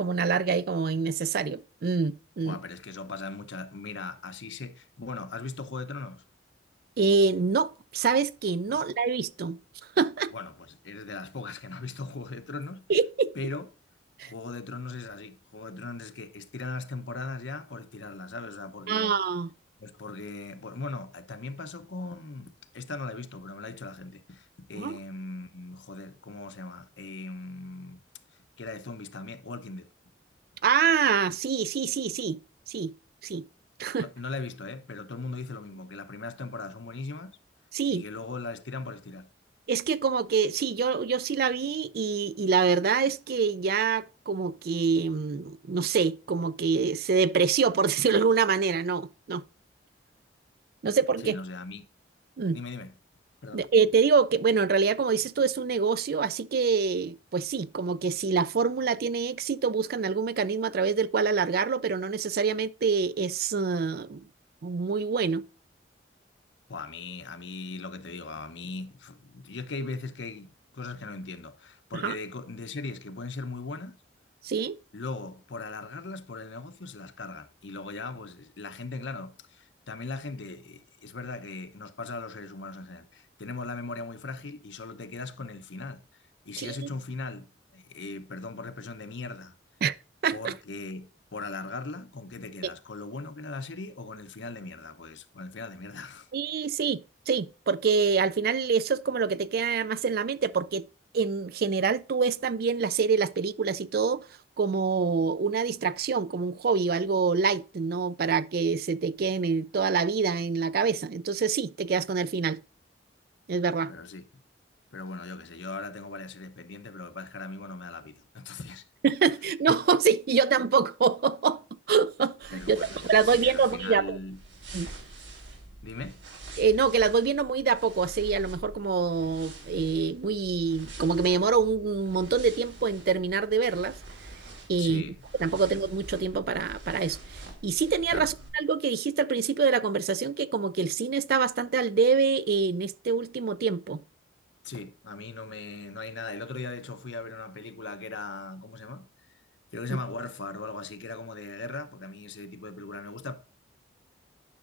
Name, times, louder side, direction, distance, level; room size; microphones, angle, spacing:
voice 1, 0.0-2.6 7.0-9.6 10.0-10.3 12.9-13.3 14.2-14.3 18.9-19.5 24.8-25.0 30.6-32.4 32.7-32.9 33.2-33.4 33.8-34.1 37.7-38.0 39.7-49.4 50.8-51.4 52.4-52.6 53.5-64.2 64.6-65.4 72.0-72.1 74.4-74.8 86.6-86.8 89.8-89.9 90.2-90.5 96.3-100.9 101.1-104.3 104.6-112.6 113.5-113.9 119.0-121.6 121.9-124.2 124.7-124.9 126.6-134.0 134.7-135.0 135.4-144.0 149.9-150.0, right 5 dB, 55° right, 0.4 m, -26 dB
voice 2, 2.4-6.2 8.7-8.8 10.3-12.8 13.3-13.7 14.2-19.2 19.8-28.0 28.6-29.9 34.0-37.4 37.9-39.3 51.2-51.9 52.5-52.9 53.4-53.7 66.7-74.0 74.9-86.0 86.4-87.5 87.7-89.5 90.3-96.3 113.9-114.4 114.9-118.8 122.5-124.4 125.8-126.2 134.8-135.2 135.5-135.6 138.1-138.3 144.6-149.1 149.7-153.3, left 3 dB, 85° left, 0.8 m, -39 dB
sound 1, 122.4-138.5, right 2 dB, 80° right, 2.7 m, -46 dB
9.8 x 6.1 x 2.5 m
head